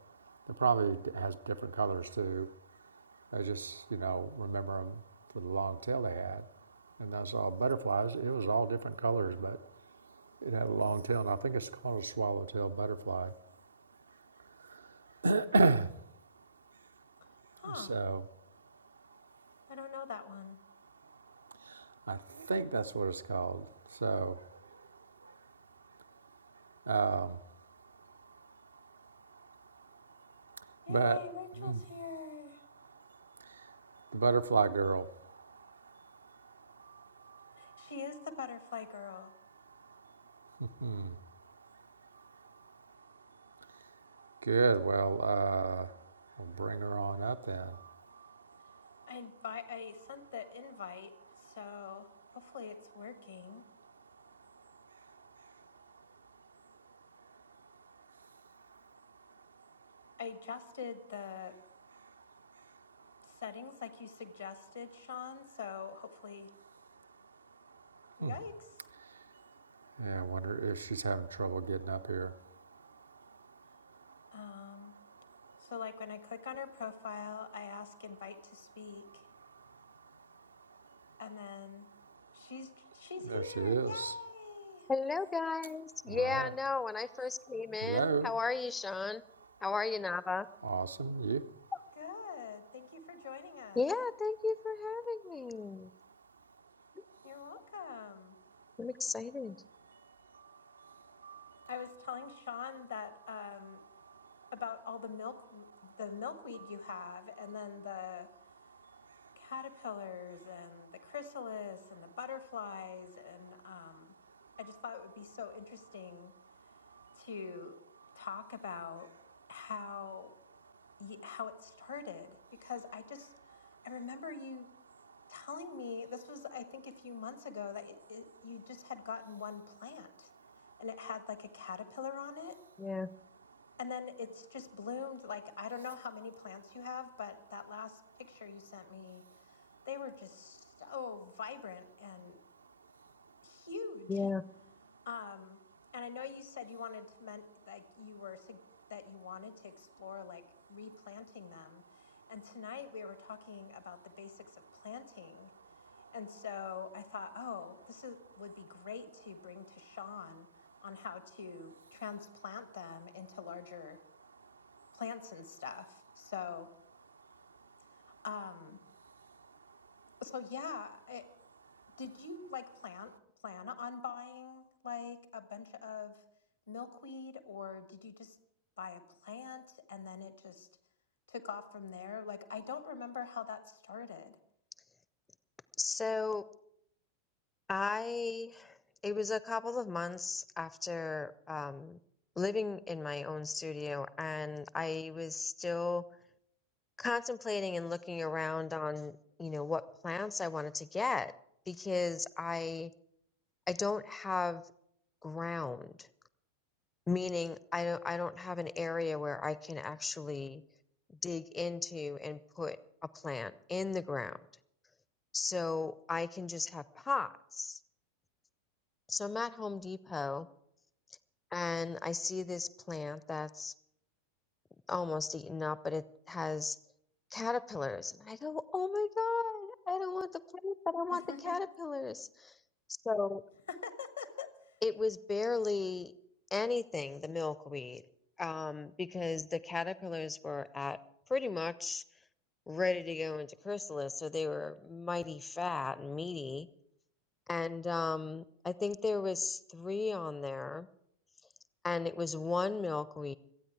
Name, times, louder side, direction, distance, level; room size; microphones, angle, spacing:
voice 1, 0.6-2.5 3.3-4.9 5.3-6.4 7.0-9.6 10.4-13.3 15.2-15.9 17.6-18.2 22.1-23.6 24.0-24.3 26.9-27.4 30.9-31.2 31.6-31.8 34.1-35.1 40.6-41.1 44.5-45.9 46.4-47.8 68.2-68.4 70.0-72.3 83.3-84.1 86.1-86.5 87.8-88.3 90.6-91.4 101.2-101.4, right 4 dB, 75° right, 0.6 m, -31 dB
voice 2, 17.6-17.9 19.7-20.6 30.8-32.6 37.6-39.3 49.1-51.1 51.4-52.1 52.3-53.6 60.2-61.5 63.2-66.5 68.2-68.5 74.3-74.9 75.6-79.2 81.2-81.9 82.3-84.9 92.0-93.8 97.2-98.4 101.7-103.8 104.5-108.3 109.4-114.1 114.6-116.3 117.2-117.8 118.1-119.1 119.5-120.3 121.0-123.3 123.6-124.7 125.3-130.3 130.8-132.6 133.8-139.2 139.5-139.6 139.8-142.4 143.4-144.3 145.0-145.6 145.9-148.6 148.9-150.4 150.7-155.5 156.1-160.5 160.8-164.0 164.9-166.7 168.2-168.8 170.2-171.3 172.0-173.1 173.4-176.2 176.7-178.4 178.8-180.7 181.3-184.4 231.1-231.6 233.7-234.5, left 6 dB, 70° left, 1.3 m, -44 dB
voice 3, 84.9-89.2 89.6-90.5 93.8-95.9 98.8-99.6 132.8-133.1 144.1-144.4 185.8-186.4 187.7-188.7 189.0-192.0 192.4-196.0 197.0-201.3 201.7-202.9 203.7-204.6 205.2-206.1 207.1-210.6 211.2-212.8 213.2-214.4 215.3-217.8 219.1-220.5 221.5-223.7 224.9-226.8 227.3-232.5 233.1-233.4 234.8-236.1 236.5-238.0 238.4-241.0 241.3-242.0 242.7-246.7 247.5-250.9 251.8-253.4, left 4 dB, 15° left, 0.5 m, -35 dB
25.5 x 9.1 x 4.7 m
figure-of-eight pair, 90°, 0 cm